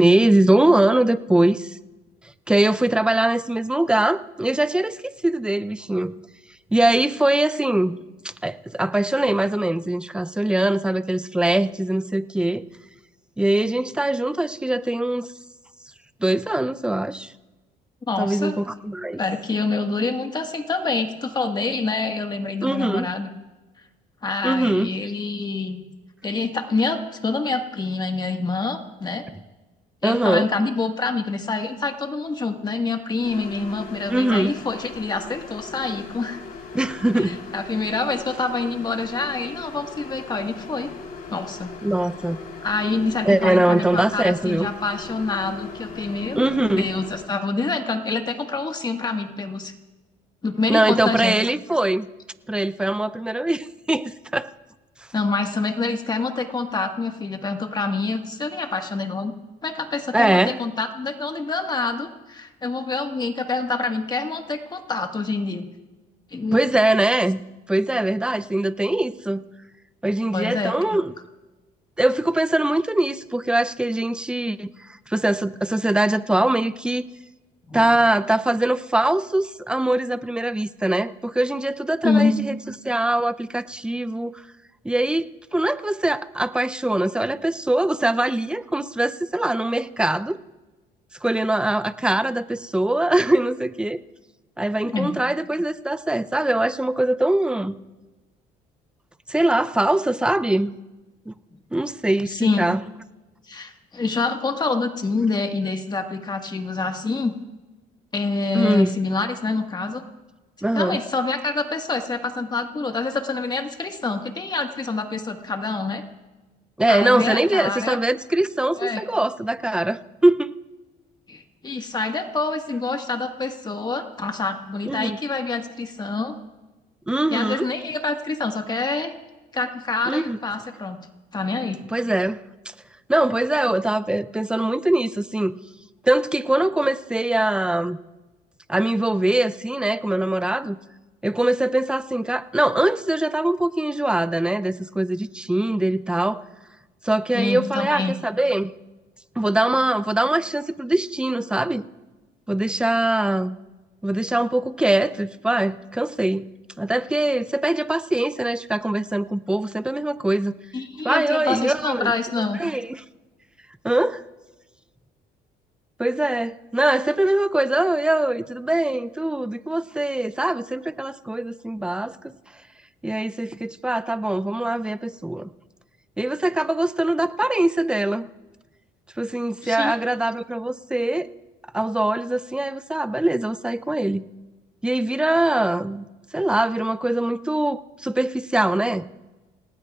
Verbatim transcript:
meses ou um ano depois, que aí eu fui trabalhar nesse mesmo lugar, e eu já tinha esquecido dele, bichinho. E aí foi assim, é, apaixonei mais ou menos, a gente ficava se olhando, sabe, aqueles flertes e não sei o quê. E aí a gente tá junto, acho que já tem uns dois anos, eu acho. Talvez um Nossa, pouco mais. espero que o meu dure muito assim também. Que tu falou dele, né? Eu lembrei do meu Uhum, namorado. Aí uhum, ele. Ele tá, minha, toda minha prima e minha irmã, né? Ele tava, ele uhum, tava de boa pra mim, quando ele saiu, ele sai todo mundo junto, né? Minha prima e minha irmã, a primeira vez, aí ele uhum. foi, gente, ele aceitou sair. com- A primeira vez que eu tava indo embora já, ele, não, vamos se ver e tal. Ele foi. Nossa. Nossa. Aí me disseram que ele É, olhou não, pra minha então com a dá cara certo, assim de viu? apaixonado, que eu fiquei, meu Uhum. Deus, eu estava dizendo. que Ele até comprou um ursinho pra mim, de pelúcia. No primeiro Não, encontro então da pra gente. ele foi. Pra ele foi amor à primeira vista. Não, mas também quando eles querem manter contato, minha filha perguntou pra mim, eu disse, eu me apaixonei logo. Como é que a pessoa quer manter É, contato? Não é onde danado. Eu vou ver alguém que quer perguntar pra mim, quer manter contato hoje em dia. E, pois é, né? Pois é, é verdade, ainda tem isso. Hoje em dia Pois é é. tão. Eu fico pensando muito nisso, porque eu acho que a gente, tipo assim, a so- a sociedade atual meio que tá, tá fazendo falsos amores à primeira vista, né? Porque hoje em dia é tudo através de rede Sim. social, aplicativo. E aí, tipo, não é que você apaixona, você olha a pessoa, você avalia como se estivesse, sei lá, num mercado, escolhendo a, a cara da pessoa e não sei o quê. Aí vai encontrar e É. depois vê se dá certo, sabe? Eu acho uma coisa tão, sei lá, falsa, sabe? Não sei explicar. Sim. Já, quando falou do Tinder e desses aplicativos assim, é, Hum, similares, né, no caso, aham. realmente só vê a cara da pessoa, e você vai passando de um lado por outro. Às vezes a pessoa não vê nem a descrição, porque tem a descrição da pessoa de cada um, né? É, Aí não, vê você a nem vê, você só vê a cara, descrição se você é, gosta da cara. isso. Aí depois, se gostar da pessoa, achar bonita, aí Uhum, que vai ver a descrição. E às vezes uhum, nem liga pra descrição, só quer ficar com cara e uhum. passa e pronto. Tá nem aí. Pois é. Não, pois é, eu tava pe- pensando muito nisso, assim. Tanto que quando eu comecei a, a me envolver, assim, né, com meu namorado, eu comecei a pensar assim, cara. Não, antes eu já tava um pouquinho enjoada, né, dessas coisas de Tinder e tal. Só que aí eu Sim, falei, ah, quer também. saber? Vou dar uma, vou dar uma chance pro destino, sabe? Vou deixar, vou deixar um pouco quieto, tipo, ah, cansei. Até porque você perde a paciência, né, de ficar conversando com o povo, sempre é a mesma coisa. Tipo, E eu ai, tenho oi, paciência não pra isso, não. oi. Hã? Pois é. Não, é sempre a mesma coisa. Oi, oi, tudo bem? Tudo, e com você? Sabe? Sempre aquelas coisas assim básicas. E aí você fica tipo, ah, tá bom, vamos lá ver a pessoa. E aí você acaba gostando da aparência dela. Tipo assim, se é Sim. agradável pra você, aos olhos, assim, aí você, ah, beleza, eu vou sair com ele. E aí vira, sei lá, vira uma coisa muito superficial, né?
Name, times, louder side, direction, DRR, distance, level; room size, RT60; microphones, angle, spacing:
voice 1, 0.0-1.8 2.5-6.1 6.7-8.0 8.2-12.6 13.4-15.3 16.2-17.3 18.2-19.2 22.6-23.1 24.4-24.9 30.0-30.5 34.1-34.5 36.7-37.4 41.8-42.4 43.2-44.7 46.3-46.9 50.7-52.1 52.5-54.5 60.1-60.6 66.5-67.4 67.7-69.4 70.0-71.1 72.0-74.7 75.1-77.0 77.7-82.6 82.8-84.4 84.8-90.4 91.2-94.0 94.6-97.7 99.3-100.7 101.3-101.4 101.7-102.8 108.5-108.9 110.6-111.0 116.8-120.5 124.9-125.2 127.1-127.7 130.1-130.4 131.9-132.4 133.1-135.6 136.0-138.0 138.7-140.8 141.2-146.4 147.0-148.7 149.4-151.8 152.5-153.6 154.0-156.4 156.8-160.5 161.0-163.0 163.8-164.2 166.0-172.3 173.0-175.5 176.2-178.3 179.2-181.3 181.7-184.2 184.8-186.0 186.3-189.1, right 1 dB, 5° right, 13 dB, 0.6 m, -22 dB
voice 2, 18.1-18.6 19.2-23.3 24.2-25.8 26.2-29.2 30.0-36.4 37.1-40.9 41.3-41.7 42.6-49.7 50.4-51.3 55.1-59.3 59.6-65.7 66.3-66.6 70.3-71.0 77.7-78.0 82.0-82.4 94.8-95.1 102.3-102.6 103.5-107.3 108.1-110.0 110.7-116.0 116.9-118.0 118.8-119.0 121.3-126.4 127.3-129.1 129.5-131.0 131.3-131.8 147.3-148.1 160.7-162.6 179.6-180.0, left 3 dB, 25° left, 5 dB, 1.6 m, -26 dB
sound 1, 33.2-47.2, left 4 dB, 55° left, 4.0 m, -39 dB
28.5 x 18.5 x 2.4 m, 1.1 s
cardioid pair, 110°, 17 cm